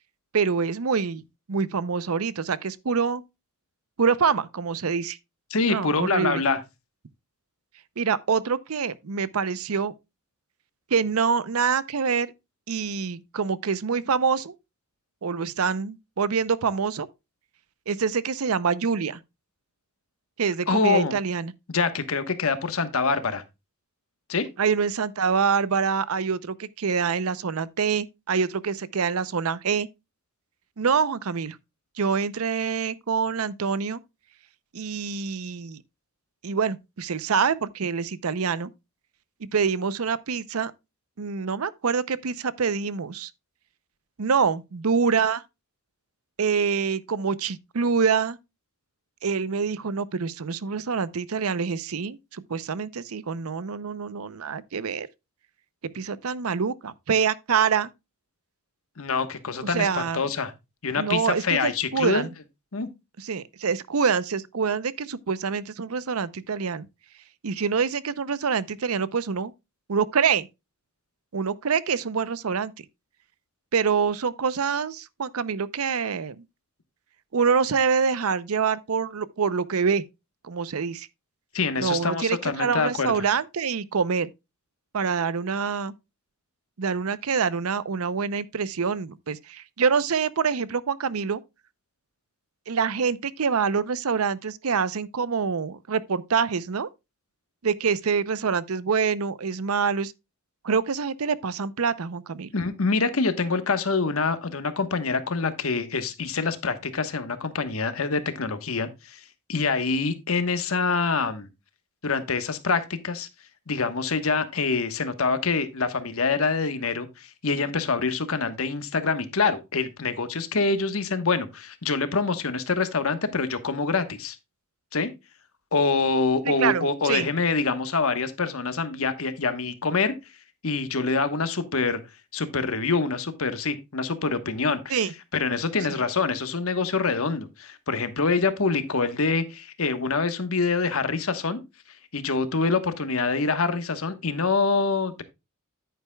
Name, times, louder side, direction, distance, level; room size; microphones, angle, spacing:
voice 1, 0.3-1.2 1.5-3.2 4.0-5.2 5.7-6.4 8.0-9.9 10.9-12.3 12.7-14.5 15.2-17.1 17.9-19.2 20.4-21.5 24.6-29.9 30.8-31.6 32.0-34.0 34.7-35.8 36.4-38.7 39.4-40.7 41.2-43.3 44.2-45.4 46.4-48.4 49.2-55.1 55.9-57.9 59.6-60.3 61.0-62.3 63.2-66.9 67.4-69.5 69.9-70.5 71.3-72.7 73.7-76.4 77.3-80.0 80.4-81.1 81.8-84.3 84.9-85.9 86.8-91.4 92.7-96.9 97.6-100.1 100.6-102.5 126.5-127.3 134.9-135.1, right 5 dB, 80° right, 0.6 m, -25 dB
voice 2, 5.5-6.6 20.7-21.1 21.7-23.4 24.3-24.5 59.0-60.5 60.8-62.3 62.7-62.9 81.5-83.1 102.5-109.2 109.5-111.5 112.0-113.3 113.7-124.4 124.9-125.1 125.7-130.1 130.6-132.0 132.3-135.0 135.3-141.6 142.1-145.2, left 4 dB, 70° left, 1.2 m, -25 dB
10.0 x 9.2 x 2.3 m
head